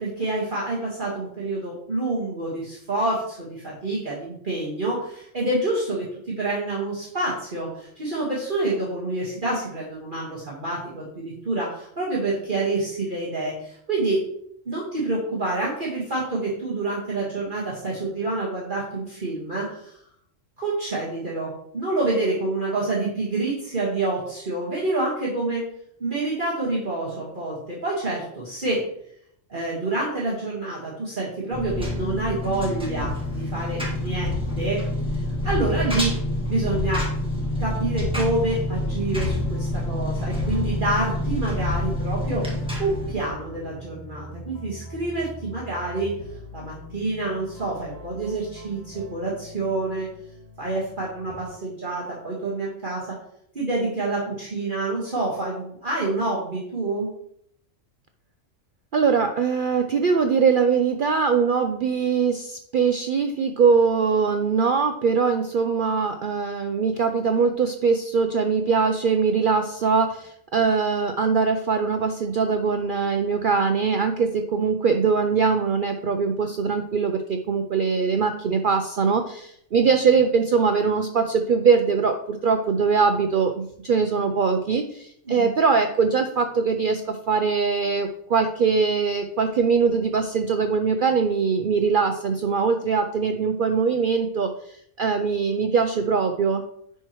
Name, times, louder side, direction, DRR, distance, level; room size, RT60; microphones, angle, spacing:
voice 1, 0.0-14.2 14.7-20.0 20.6-25.6 26.0-28.8 29.5-34.8 35.4-36.2 36.5-37.1 37.6-42.5 42.8-46.1 46.5-50.1 50.6-53.2 53.5-57.1 85.3-85.6, right 2 dB, 40° right, -6 dB, 1.7 m, -27 dB
Engine, 31.5-43.1, left 1 dB, 5° right, 1.5 m, -27 dB
sound 1, 38.2-51.5, left 1 dB, 30° left, 2.0 m, -43 dB
voice 2, 58.9-96.6, right 5 dB, 60° right, 6 dB, 0.5 m, -22 dB
10.0 x 4.6 x 3.0 m, 0.70 s
omnidirectional pair, 1.4 m